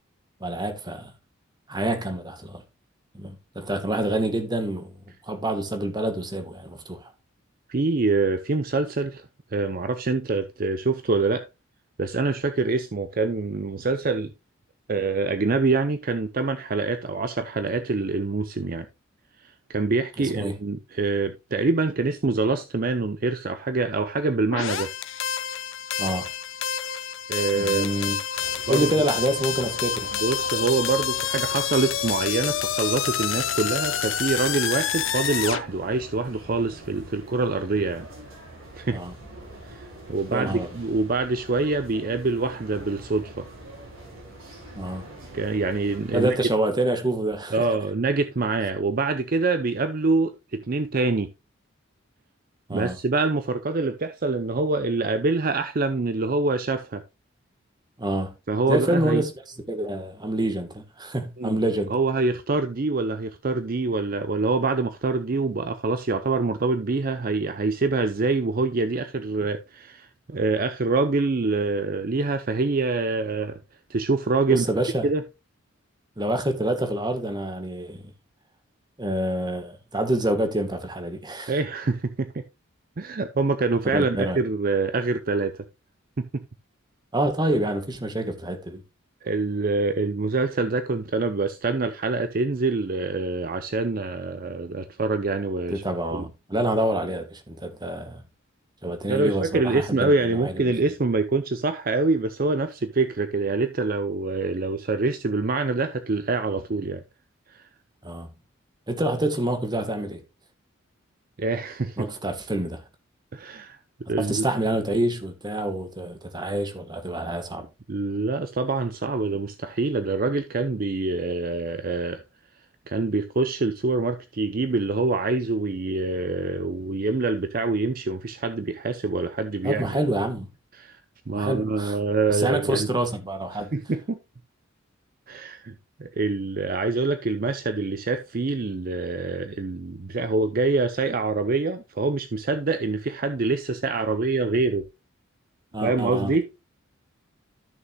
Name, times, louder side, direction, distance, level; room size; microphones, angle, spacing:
voice 1, 0.4-1.1 1.7-2.6 3.1-7.1 20.2-20.5 26.0-26.3 27.5-28.2 28.7-30.1 38.9-39.1 40.3-40.7 44.7-45.0 46.1-47.7 52.7-53.0 58.0-58.3 58.7-59.3 59.7-61.9 74.5-75.1 76.2-78.1 79.0-81.6 83.9-84.4 87.1-88.8 95.7-98.2 98.8-100.7 108.0-108.3 108.9-110.2 112.0-112.8 114.2-117.7 129.6-130.5 131.3-132.0 132.3-133.7 145.7-146.4, right 1 dB, 20° right, 1.3 m, -27 dB
voice 2, 7.7-11.4 12.0-14.3 14.9-18.9 19.4-24.9 27.3-27.9 28.7-28.9 30.2-38.1 38.7-39.0 39.7-43.5 45.3-46.4 47.5-51.3 52.7-57.0 58.5-59.2 61.4-61.6 61.9-73.6 73.9-74.7 75.0-75.2 81.5-82.4 83.0-85.6 86.2-86.4 89.2-95.8 96.1-96.2 99.1-107.0 107.5-107.7 111.4-112.1 113.3-113.8 114.1-114.4 117.9-122.2 122.9-130.0 130.8-131.0 131.3-132.9 133.7-134.2 135.3-135.7 136.0-144.9 145.8-146.5, right 3 dB, 45° right, 0.6 m, -25 dB
sound 1, 24.5-35.6, left 8 dB, 75° left, 0.8 m, -28 dB
sound 2, 28.3-46.3, right 1 dB, 80° right, 5.6 m, -44 dB
14.0 x 6.4 x 2.3 m
head